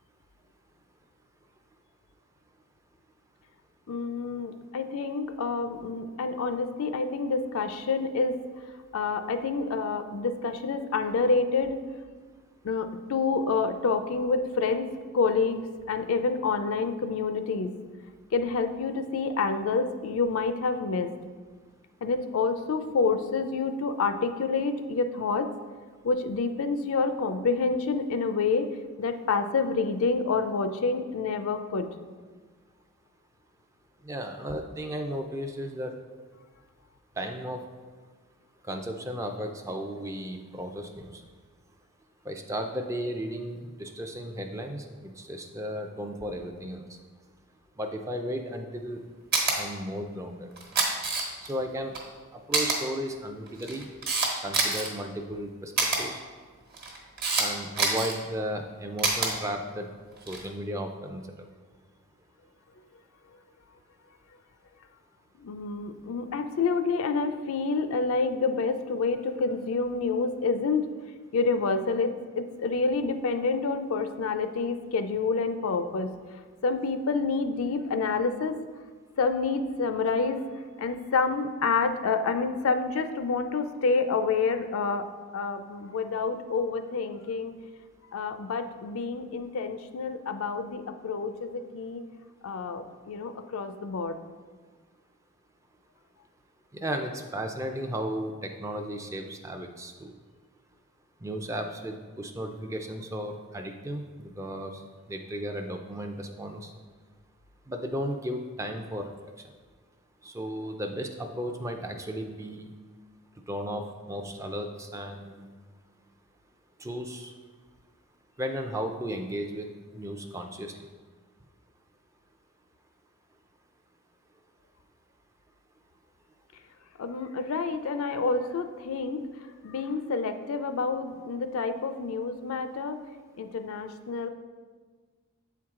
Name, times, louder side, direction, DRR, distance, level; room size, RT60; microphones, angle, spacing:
voice 1, 3.9-8.4 8.9-11.8 12.6-15.6 15.9-17.8 18.3-21.1 22.0-25.5 26.0-28.7 29.0-31.9 65.4-70.9 71.3-76.1 76.6-78.6 79.2-80.4 80.8-85.1 85.3-87.5 88.1-92.0 92.4-94.2 127.0-129.3 129.6-133.0 133.4-134.3, left 4 dB, 75° left, 9 dB, 0.4 m, -28 dB
voice 2, 34.0-35.9 37.2-37.6 38.6-41.2 42.2-47.0 47.8-49.0 49.6-50.5 51.4-51.9 52.3-53.9 54.4-55.7 56.0-56.2 57.2-59.9 60.3-61.3 96.7-100.1 101.2-104.8 105.1-106.7 107.7-109.1 110.2-112.7 113.5-115.5 116.8-117.3 118.4-119.7 119.9-120.7, equal, 15° right, 4 dB, 0.4 m, -35 dB
Camera, 49.3-49.6 50.6-51.5 51.9-52.0 52.5-52.8 53.5-54.9 55.8-56.0 56.7-57.5 57.8-58.2 59.0-59.3 60.2-60.5, right 3 dB, 45° right, 1.2 m, -26 dB
7.6 x 4.6 x 3.7 m, 1.5 s
head